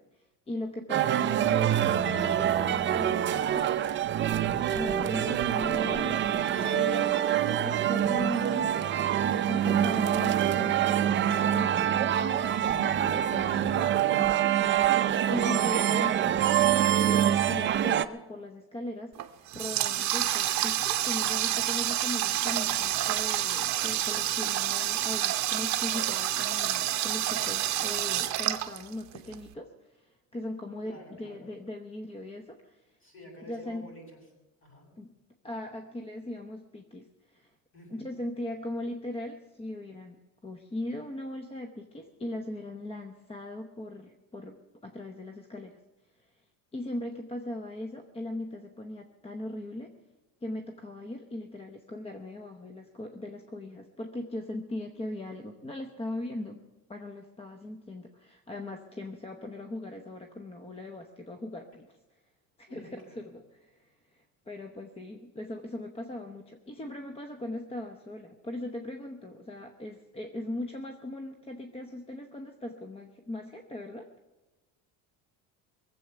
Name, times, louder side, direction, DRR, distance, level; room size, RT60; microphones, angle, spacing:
voice 1, 0.0-3.7 4.7-8.7 9.5-14.3 15.3-16.6 17.0-33.0 33.5-33.8 35.0-35.1 35.4-37.5 37.9-44.5 44.8-45.8 46.2-46.3 46.7-49.9 50.4-56.6 56.9-61.9 62.6-74.1, left 1 dB, 15° left, 5 dB, 0.8 m, -39 dB
sound 1, 0.9-18.0, right 10 dB, 30° right, 0.5 m, -25 dB
Water tap faucet, 19.1-29.3, right 13 dB, 45° right, 0.9 m, -28 dB
voice 2, 30.8-31.5 33.0-34.2 34.6-34.9 37.7-38.0 62.7-63.2, left 1 dB, 35° left, -1 dB, 7.1 m, -49 dB
21.5 x 7.9 x 6.9 m, 1.1 s
cardioid pair, 140°, 37 cm